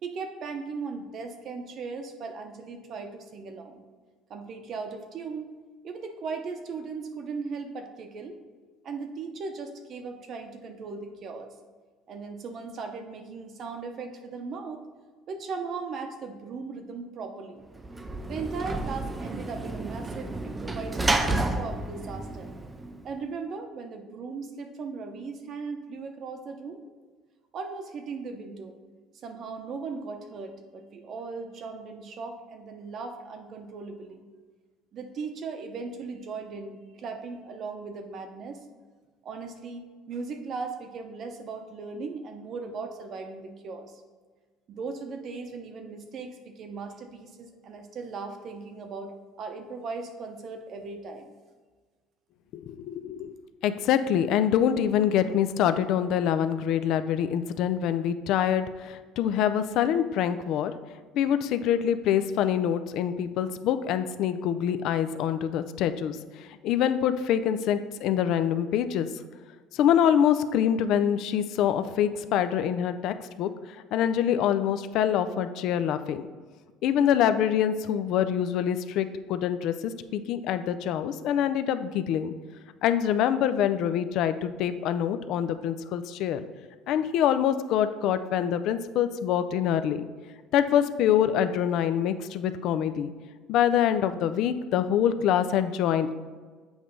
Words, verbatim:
He kept banging on desks and chairs while Anjali tried to sing along, completely out of tune. Even the quietest students couldn't help but giggle, and the teacher just gave up trying to control the chaos. And then Suman started making sound effects with her mouth, which somehow matched the broom rhythm properly. The entire class ended up in a massive improvised of disaster. And remember when the broom slipped from Ravi's hand and flew across the room, almost hitting the window? Somehow no one got hurt, but we all jumped in shock and then laughed uncontrollably. The teacher eventually joined in, clapping along with the madness. Honestly, music class became less about learning and more about surviving the chaos. Those were the days when even mistakes became masterpieces, and I still laugh thinking about our improvised concert every time. Exactly, and don't even get me started on the eleventh grade library incident when we tried to have a silent prank war. We would secretly place funny notes in people's book and sneak googly eyes onto the statues, even put fake insects in the random pages. Suman almost screamed when she saw a fake spider in her textbook, and Anjali almost fell off her chair laughing. Even the librarians, who were usually strict, couldn't resist peeking at the chows and ended up giggling. And remember when Ravi tried to tape a note on the principal's chair, and he almost got caught when the principals walked in early. That was pure adrenaline mixed with comedy. By the end of the week, the whole class had joined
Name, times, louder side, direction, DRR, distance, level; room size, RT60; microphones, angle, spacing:
voice 1, 0.0-3.8 4.3-5.5 5.8-8.4 8.8-11.5 12.1-14.8 15.3-17.6 18.3-22.5 23.0-26.8 27.5-28.8 29.2-34.3 34.9-38.6 39.2-44.0 44.7-51.3, right 4 dB, 40° right, 5 dB, 0.7 m, -38 dB
Sliding door / Slam, 17.8-23.2, right 2 dB, 15° right, 0.4 m, -31 dB
voice 2, 52.5-53.3 53.6-60.7 61.1-69.1 69.7-73.5 73.9-76.2 76.8-82.3 82.8-86.4 86.9-90.0 90.5-93.1 93.5-96.1, left 9 dB, 60° left, 11 dB, 0.4 m, -25 dB
7.9 x 3.2 x 5.2 m, 1.4 s
cardioid pair, 145°, 0 cm